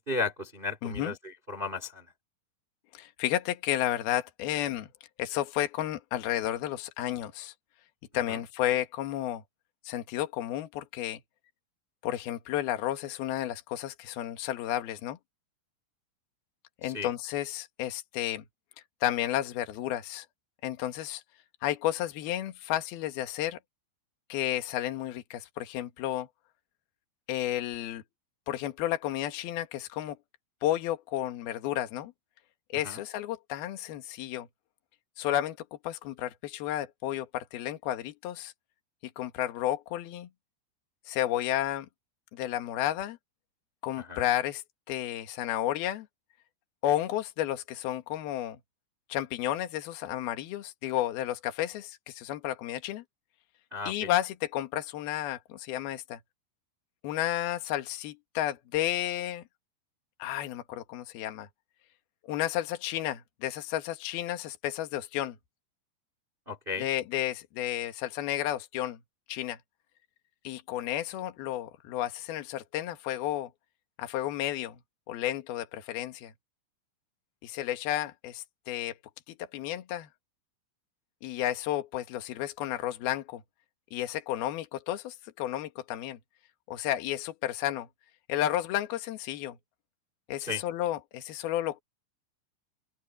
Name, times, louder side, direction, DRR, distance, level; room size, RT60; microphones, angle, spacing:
voice 1, 0.0-2.0 8.3-8.4 16.8-17.1 32.8-33.0 44.0-44.2 53.7-54.1 66.5-66.9 90.5-90.6, left 3 dB, 20° right, 1.6 m, -35 dB
voice 2, 0.8-1.1 2.9-4.9 5.2-7.5 8.1-9.4 9.8-11.2 12.0-15.2 16.8-18.4 19.0-20.3 20.6-21.2 21.6-23.6 24.3-26.3 27.3-28.0 28.5-30.2 30.6-32.1 32.7-34.5 35.2-38.5 39.2-40.3 41.1-41.9 42.3-43.2 43.8-44.6 44.9-46.1 46.8-48.6 49.1-53.0 53.9-56.2 57.0-59.4 60.2-61.5 62.3-65.4 66.8-69.0 69.3-69.6 70.4-73.5 74.0-74.8 75.1-76.3 77.4-78.9 79.3-80.1 81.2-83.4 83.9-86.2 86.7-87.9 88.3-89.6 90.3-91.8, left 13 dB, 60° left, 3.1 m, -32 dB
open air
omnidirectional pair, 5.7 m